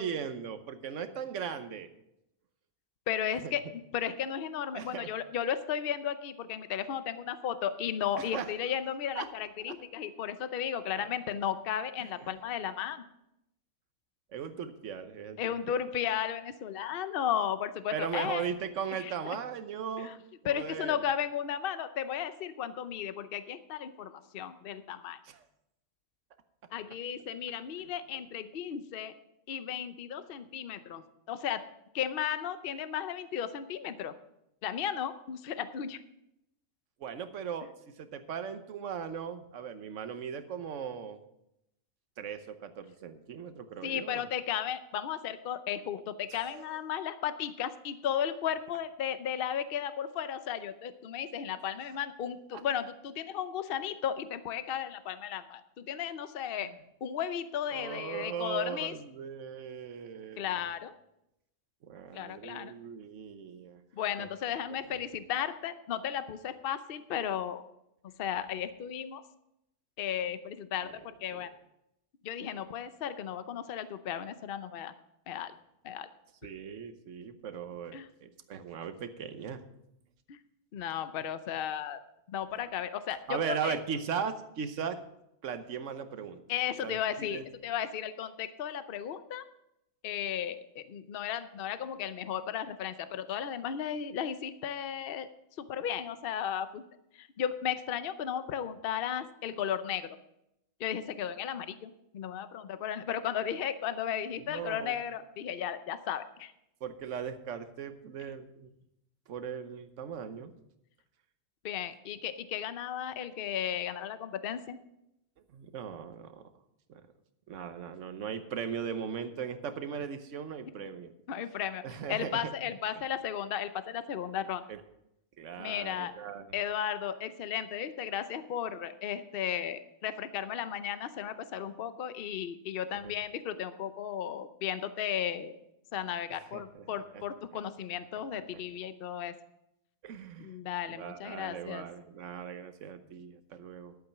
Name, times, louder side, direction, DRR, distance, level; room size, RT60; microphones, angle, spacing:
voice 1, 0.0-1.9 3.4-3.5 4.7-5.1 8.2-8.5 9.1-9.3 9.7-9.8 10.9-11.0 12.0-12.4 14.3-15.5 17.9-20.2 20.5-21.0 25.2-25.4 37.0-37.7 37.9-41.2 42.2-44.2 46.3-46.7 51.8-52.0 52.5-52.6 56.6-56.7 57.7-60.6 61.8-63.8 64.2-64.3 64.7-65.0 70.8-70.9 71.3-71.5 76.4-79.6 83.3-85.0 85.4-86.4 86.8-87.4 104.4-104.9 106.8-108.7 109.3-110.5 115.5-116.4 116.9-117.0 117.5-121.1 121.8-122.5 122.9-123.0 124.7-124.8 125.4-126.5 132.9-133.1 136.5-136.8 137.1-137.2 138.3-138.6 140.0-140.5 140.9-144.0, right 7 dB, 60° right, 9 dB, 1.2 m, -38 dB
voice 2, 3.1-3.6 3.9-13.0 15.4-18.5 19.0-19.4 20.0-20.2 20.4-25.2 26.7-29.2 29.5-31.6 31.9-34.1 34.6-36.0 43.8-56.7 57.0-58.9 60.4-60.9 62.1-62.7 63.9-67.7 68.2-69.2 70.0-71.5 72.2-74.9 75.3-75.5 75.8-76.1 77.9-78.1 80.3-80.4 80.7-82.0 82.3-83.8 86.5-89.4 90.0-95.3 95.6-96.8 97.1-100.2 100.8-106.5 111.6-114.8 121.3-121.8 122.1-124.6 125.6-126.1 126.5-135.6 135.9-139.3 140.4-141.8, left 9 dB, 50° left, 12 dB, 0.8 m, -35 dB
11.5 x 8.5 x 5.9 m, 0.82 s
omnidirectional pair, 1.5 m